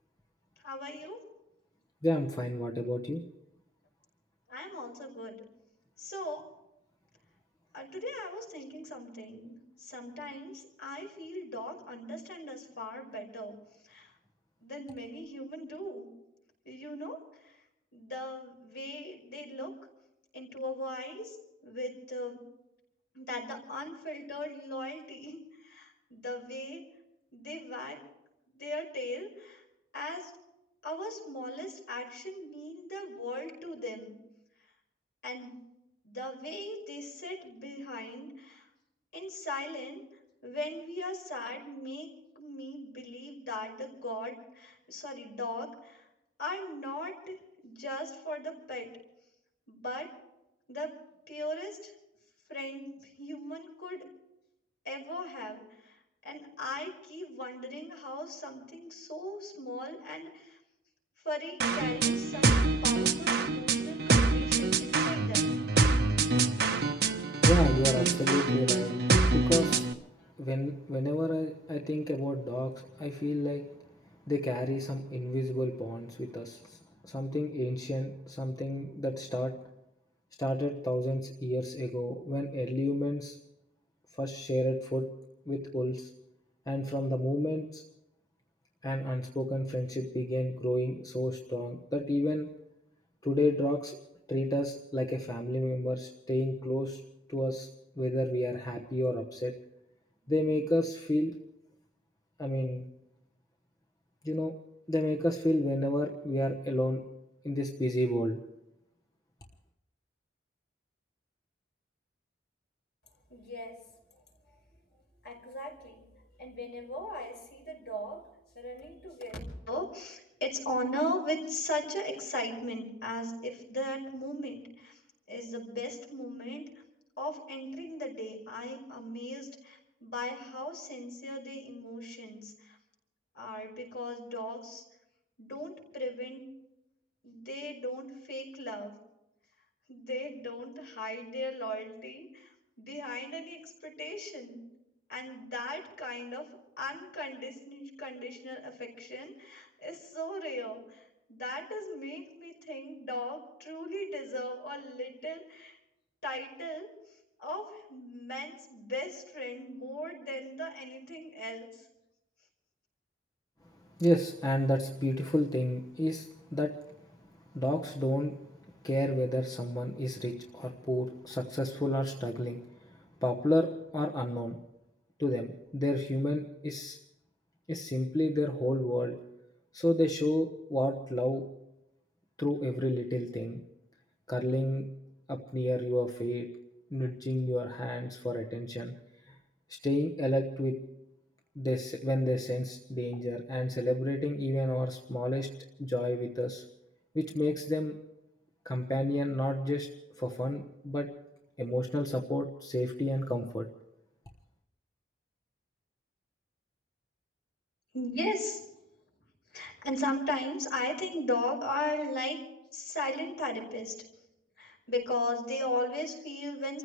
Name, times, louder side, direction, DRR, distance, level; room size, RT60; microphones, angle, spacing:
voice 1, 0.6-1.2 4.5-5.4 6.0-6.4 7.7-13.6 13.9-14.1 14.6-16.1 16.7-17.2 17.9-19.7 20.3-21.4 21.6-22.4 23.1-25.4 25.6-26.8 27.3-28.0 28.5-29.6 29.9-30.3 30.8-34.1 35.2-35.6 36.0-38.6 39.1-40.0 40.4-42.1 42.4-46.0 46.4-47.4 47.6-48.9 49.7-50.1 50.7-50.9 51.3-51.9 52.5-54.0 54.9-55.6 56.2-60.6 61.2-65.6 113.3-113.8 115.2-116.1 116.4-118.2 118.6-119.4 119.7-124.9 125.3-126.6 127.2-132.5 133.3-134.8 135.4-136.4 137.2-138.9 139.9-142.5 142.8-144.6 145.1-146.5 146.8-150.8 151.3-155.8 156.2-156.9 157.4-161.7 207.9-208.6 209.5-212.4 212.7-213.9 214.6-216.8, left 1 dB, 60° left, 1 dB, 5.3 m, -38 dB
voice 2, 2.0-3.2 67.4-68.9 69.3-69.9 70.4-73.6 74.3-76.8 77.0-79.5 80.4-83.4 84.2-85.1 85.5-86.1 86.7-87.8 88.8-92.5 93.2-94.0 94.3-97.0 97.3-97.7 98.0-99.5 100.3-101.3 102.4-102.9 104.2-104.5 104.9-107.0 107.4-108.4 164.0-166.7 167.5-168.3 168.8-172.6 173.2-174.6 175.2-177.0 177.7-179.2 179.7-181.4 182.4-183.6 184.3-184.9 185.3-186.5 186.9-188.9 189.3-189.4 189.8-190.8 191.6-195.5 195.8-196.6 197.1-197.9 198.6-199.9 200.2-201.1 201.6-203.7, left 1 dB, 20° left, 2 dB, 1.1 m, -31 dB
sound 1, 61.6-69.9, right 3 dB, 60° right, 1.1 m, -26 dB
30.0 x 15.0 x 3.2 m, 0.86 s
head